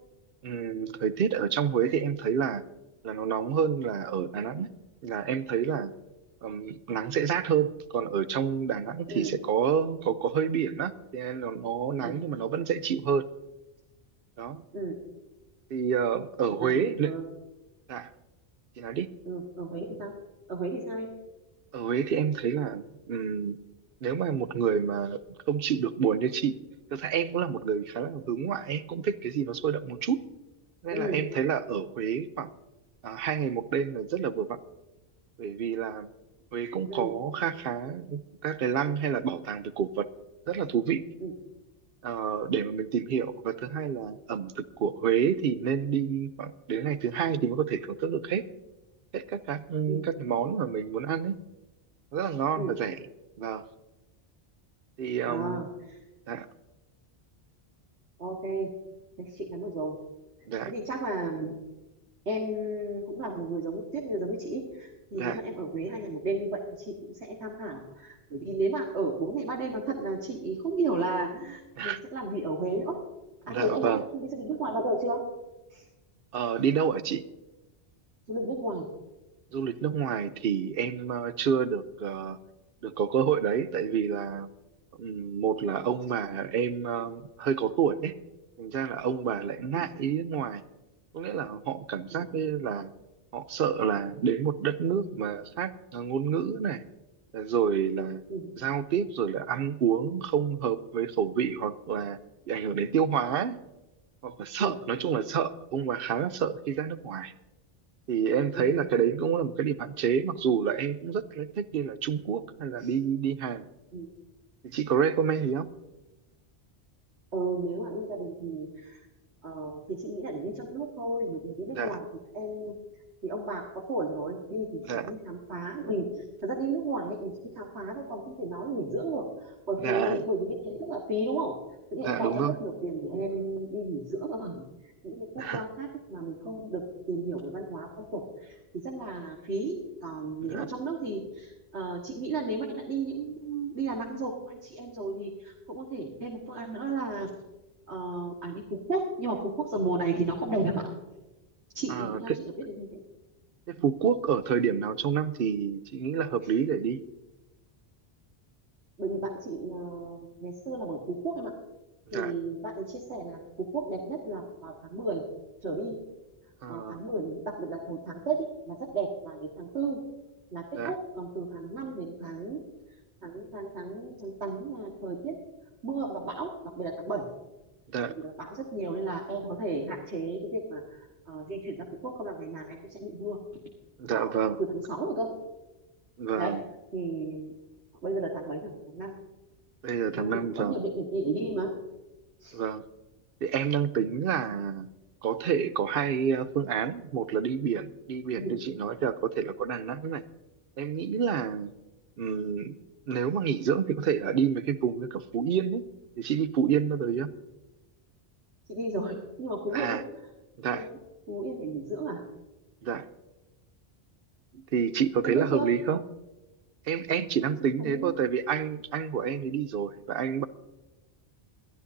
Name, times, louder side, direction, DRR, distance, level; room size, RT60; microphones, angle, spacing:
voice 1, 0.4-2.6 3.0-4.7 5.0-5.9 6.4-13.3 14.4-14.6 15.7-17.2 17.9-18.1 18.8-19.1 21.7-23.6 24.0-25.2 25.5-26.6 26.9-30.2 30.8-32.5 33.0-34.6 35.4-36.1 36.5-40.1 40.5-41.1 42.0-48.4 49.1-51.4 52.1-53.0 53.4-53.7 55.0-55.6 56.3-56.5 60.5-60.7 65.1-65.4 71.8-72.0 73.5-74.0 76.3-77.2 79.5-82.4 82.8-84.5 85.0-88.1 88.6-90.6 91.1-92.9 93.3-96.8 97.3-98.2 98.5-102.2 102.5-103.6 104.2-107.3 108.1-113.7 114.6-115.8 121.7-122.0 124.8-125.1 129.8-130.2 132.0-132.5 135.4-135.6 140.4-140.7 151.9-152.4 153.7-157.0 162.1-162.3 166.6-167.0 170.8-170.9 177.9-178.2 184.0-184.6 186.2-186.6 189.8-190.8 192.5-192.9 193.4-194.9 195.2-200.2 200.8-201.7 202.2-202.8 203.1-205.8 206.2-207.3 209.7-210.0 210.6-210.9 212.8-213.1 214.5-216.0 216.8-220.5, right 7 dB, 60° right, 14 dB, 0.8 m, -29 dB
voice 2, 16.6-17.2 19.3-20.1 20.5-21.1 30.9-31.2 36.9-37.1 41.2-41.3 49.9-50.1 52.6-52.7 55.3-56.0 58.2-58.7 59.2-60.0 60.7-61.6 62.3-73.0 73.5-75.3 75.7-75.9 78.3-78.9 89.7-89.8 92.1-92.3 98.3-98.5 104.6-104.8 108.6-108.8 112.8-112.9 113.9-114.1 117.3-119.1 119.4-122.1 122.3-122.7 123.2-131.6 131.9-136.8 137.1-147.3 147.9-150.9 151.7-153.0 159.0-161.5 162.1-165.3 165.6-166.0 166.7-170.0 170.5-172.6 173.2-175.3 175.8-177.3 178.1-183.4 184.1-184.3 184.6-185.3 186.3-186.5 186.9-187.5 188.0-189.2 190.1-191.7 192.4-192.6 198.4-198.6 208.7-210.0 210.7-210.9 211.3-212.2 215.2-215.7 217.8-218.1, right 2 dB, 75° right, -1 dB, 1.9 m, -33 dB
21.5 x 13.0 x 2.7 m, 1.0 s
omnidirectional pair, 1.1 m